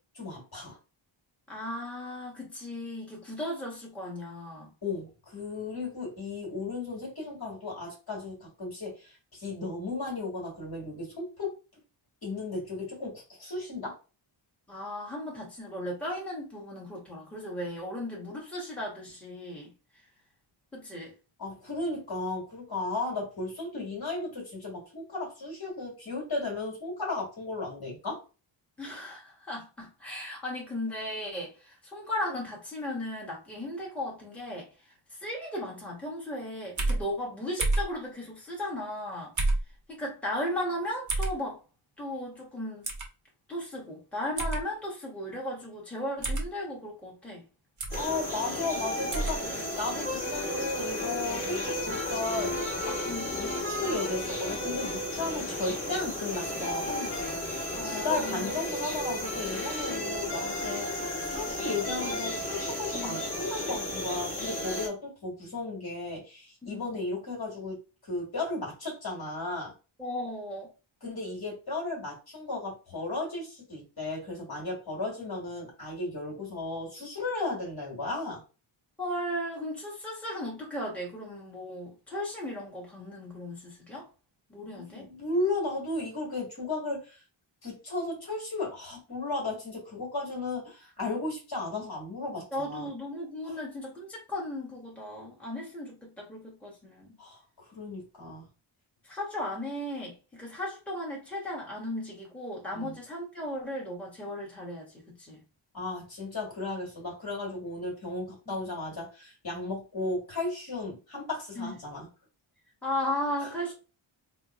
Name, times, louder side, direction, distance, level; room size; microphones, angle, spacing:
voice 1, 0.1-0.8 4.8-11.5 12.2-13.9 21.4-28.2 47.9-49.4 49.8-53.0 53.3-57.1 57.8-67.8 68.0-69.7 71.0-78.4 84.9-87.2 87.6-92.9 93.4-93.6 97.2-97.4 97.7-98.5 102.7-102.9 105.7-112.1 113.4-113.5, left 2 dB, 50° left, 1.7 m, -35 dB
voice 2, 1.5-4.7 14.7-19.7 20.7-21.1 28.8-34.7 35.1-39.3 39.9-41.6 42.0-42.9 43.5-47.4 53.0-53.4 57.7-58.5 62.9-63.2 66.6-66.9 70.0-70.7 79.0-84.1 84.5-85.1 92.5-97.1 99.0-105.4 108.5-108.6 111.5-111.7 112.8-113.7, left 1 dB, 5° left, 1.2 m, -36 dB
sound 1, 36.8-37.0 37.6-37.9 39.4-39.7 41.1-41.3 42.8-43.1 44.4-44.6 46.2-46.5 47.8-48.0 49.1-49.4, right 2 dB, 35° right, 0.8 m, -28 dB
sound 2, 47.9-64.9, left 1 dB, 25° left, 1.5 m, -33 dB
3.4 x 2.2 x 4.1 m
wide cardioid pair, 140°, 49 cm